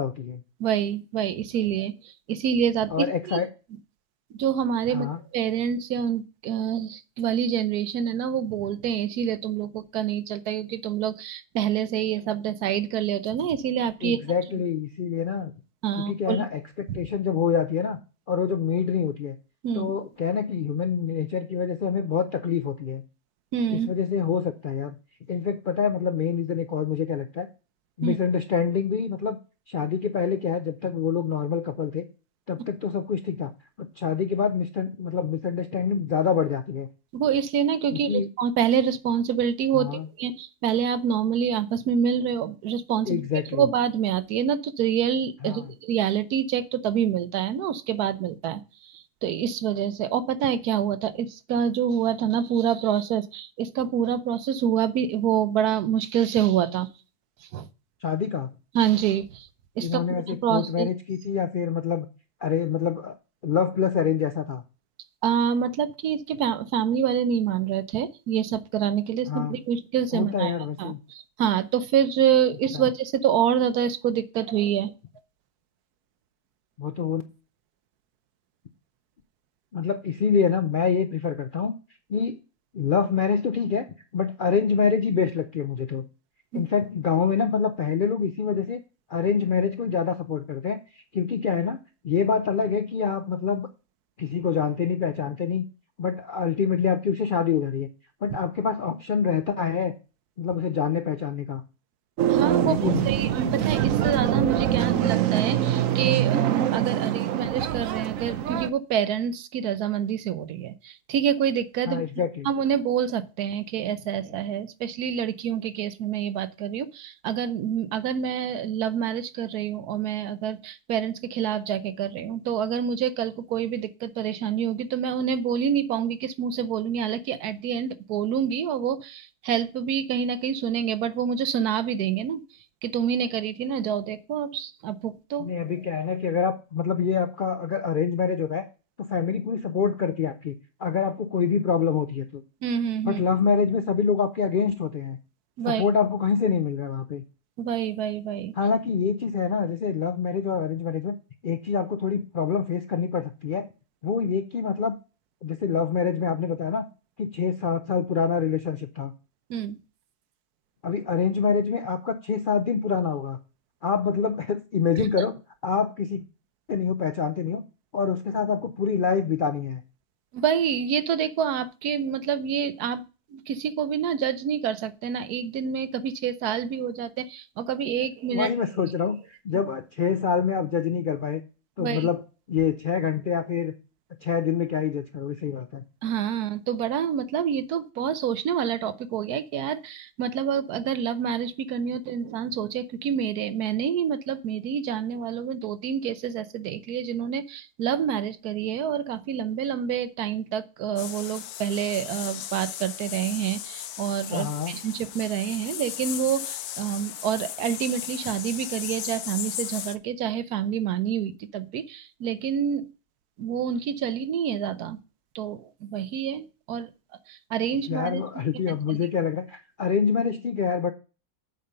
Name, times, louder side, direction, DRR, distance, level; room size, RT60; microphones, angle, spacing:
voice 1, 0.0-0.4 2.9-3.5 4.9-5.2 14.0-15.5 16.0-18.0 18.3-19.4 19.7-23.0 23.7-25.0 25.3-27.5 28.0-29.4 29.7-32.0 32.5-33.5 33.8-36.9 37.9-38.3 39.7-40.1 43.1-43.6 45.4-45.6 58.0-58.5 59.8-62.1 62.4-63.1 63.4-64.6 69.3-69.5 70.1-71.0 72.7-72.8 76.8-77.2 79.7-81.7 82.1-82.4 82.7-83.9 84.1-86.0 86.5-88.8 89.1-91.8 92.0-93.7 94.2-95.6 96.0-97.9 98.2-99.9 100.4-101.6 102.6-103.1 111.9-112.5 135.4-138.7 139.0-140.5 140.8-142.4 143.0-145.2 145.6-147.2 148.6-151.2 151.4-153.7 154.0-155.0 155.4-156.8 157.2-159.1 160.8-163.4 163.8-166.2 166.7-167.6 167.9-169.8 178.3-179.2 179.4-181.4 181.8-182.2 182.5-183.7 184.2-185.8 204.3-204.8 217.9-220.9, left 6 dB, 65° left, 8 dB, 0.5 m, -26 dB
voice 2, 0.6-3.4 4.3-14.3 15.8-16.5 16.9-17.0 19.6-19.9 23.5-23.9 28.0-28.2 37.1-43.2 43.5-56.9 57.5-57.7 58.7-59.5 59.8-60.9 65.2-70.5 70.8-74.9 86.5-86.7 102.3-112.0 112.4-132.4 132.8-135.7 142.6-143.2 145.6-145.8 147.6-148.5 159.5-159.8 165.0-165.1 170.3-173.0 173.3-178.5 181.8-182.1 186.0-212.9 213.4-215.0 215.3-216.9 217.3-218.2 218.9-219.0, right 8 dB, 85° right, 13 dB, 1.3 m, -27 dB
sound 1, 102.2-108.7, right 11 dB, 65° right, 1.0 m, -24 dB
sound 2, 201.0-210.0, left 12 dB, 80° left, 1.1 m, -36 dB
7.7 x 5.2 x 5.5 m, 0.32 s
omnidirectional pair, 1.6 m